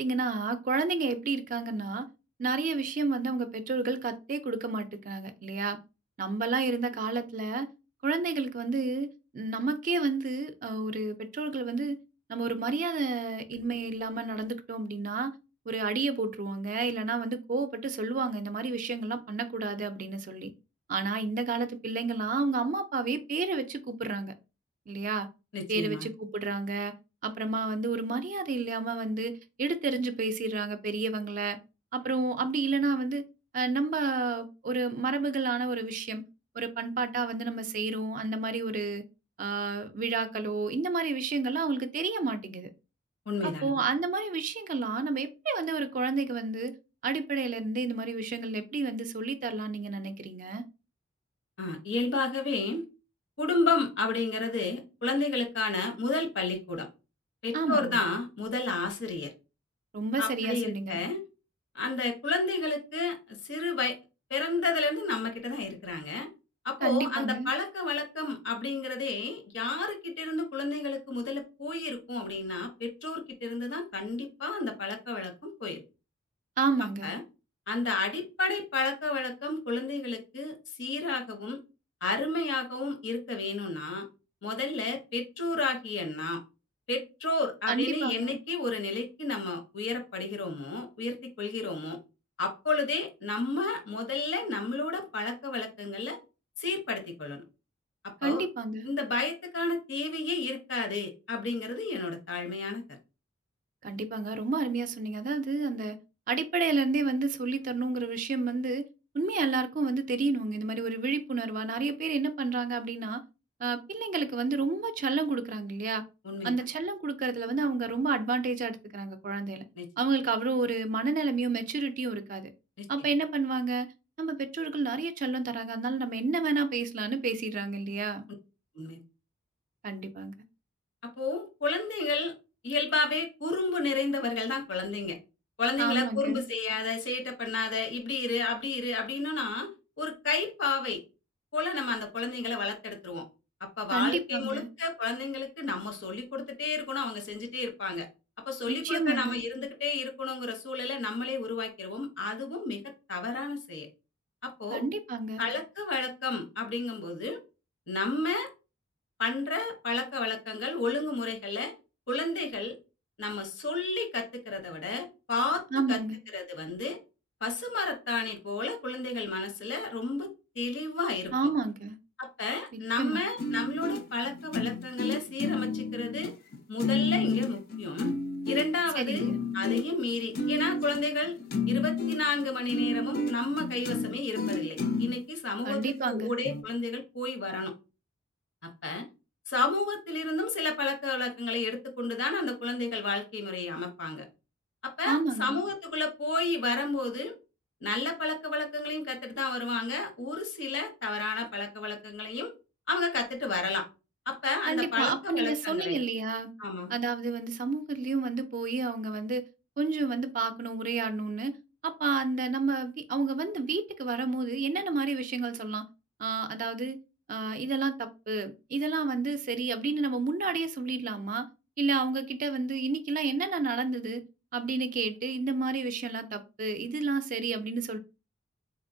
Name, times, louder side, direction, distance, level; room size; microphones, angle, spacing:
voice 1, 0.0-2.1 2.4-5.8 6.2-7.7 8.0-12.0 12.3-15.3 15.7-20.5 20.9-24.3 24.9-25.3 25.7-26.9 27.2-31.6 31.9-33.2 33.5-36.2 36.6-39.0 39.4-42.7 43.4-46.7 47.0-50.6 57.5-58.1 59.9-61.0 66.8-67.5 76.6-77.1 87.7-88.4 98.2-98.9 103.8-106.0 106.3-108.8 109.1-113.2 113.6-116.0 116.4-119.7 120.0-122.5 122.9-123.9 124.2-128.3 129.8-130.3 135.8-136.4 143.9-144.7 148.7-149.4 154.7-155.4 165.7-166.2 171.3-172.0 172.7-173.2 179.0-179.4 185.6-186.3 195.1-195.6 204.7-206.5 206.9-209.5 209.8-211.6 211.8-215.8 216.2-217.0 217.3-221.5 221.8-224.2 224.5-228.0, right 4 dB, 40° right, 0.4 m, -30 dB
voice 2, 25.5-26.1 43.3-43.8 51.6-52.8 53.4-56.9 57.4-59.3 60.2-61.2 61.7-64.0 64.3-66.3 66.6-75.8 77.0-77.2 77.7-81.6 82.0-84.0 84.4-86.4 86.9-92.0 92.4-96.2 96.6-97.4 98.2-98.4 98.8-102.8 116.2-116.5 119.8-119.9 122.8-122.9 128.7-129.0 131.2-132.3 132.6-135.2 135.6-139.7 140.0-141.0 141.5-143.2 143.6-148.1 148.5-152.8 153.1-153.9 154.4-154.8 155.4-157.4 157.9-158.5 159.2-161.7 162.1-162.8 163.2-166.0 166.3-167.0 167.4-170.3 170.5-171.3 172.2-176.3 176.7-178.1 178.5-181.4 181.7-187.7 188.8-189.1 189.5-194.3 194.8-197.3 197.8-202.5 202.9-203.9 204.3-206.0 206.6-206.9, left 3 dB, 65° left, 0.8 m, -31 dB
sound 1, 173.4-185.2 185.8-185.9 186.4-186.6, left 3 dB, 50° left, 0.5 m, -31 dB
4.1 x 2.9 x 2.5 m
head